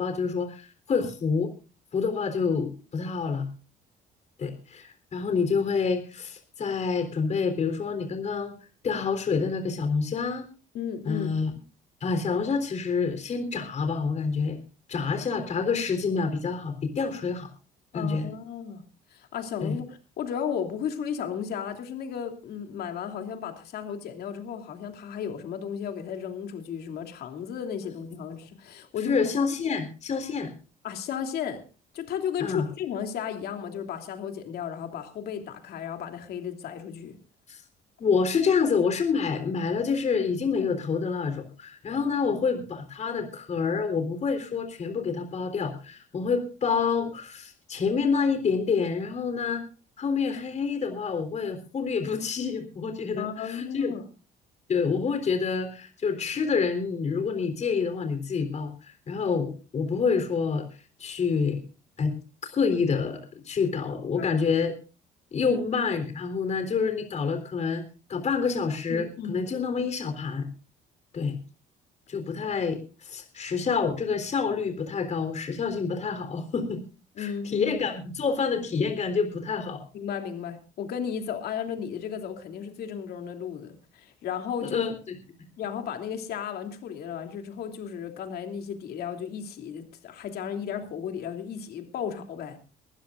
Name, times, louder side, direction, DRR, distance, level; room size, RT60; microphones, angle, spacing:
voice 1, 0.0-1.5 1.9-3.5 4.4-8.6 8.8-10.5 11.0-11.5 12.0-14.6 14.9-17.5 17.9-18.3 19.6-19.8 29.0-30.5 32.4-32.7 37.5-37.6 38.0-49.6 50.0-53.9 54.7-60.7 61.0-61.6 62.0-62.1 62.4-63.2 63.5-64.7 65.3-67.8 68.1-70.4 71.1-71.3 72.1-76.8 77.2-79.8 84.6-85.2, left 5 dB, 40° left, 7 dB, 3.7 m, -27 dB
voice 2, 10.7-11.3 17.9-18.8 19.1-29.3 30.8-31.6 31.9-37.1 53.2-54.0 64.1-64.3 65.4-65.6 68.9-69.4 77.2-77.7 79.9-84.8 85.6-92.6, left 8 dB, 70° left, 5 dB, 3.0 m, -34 dB
23.5 x 15.5 x 2.5 m, 0.34 s
cardioid pair, 110°, 17 cm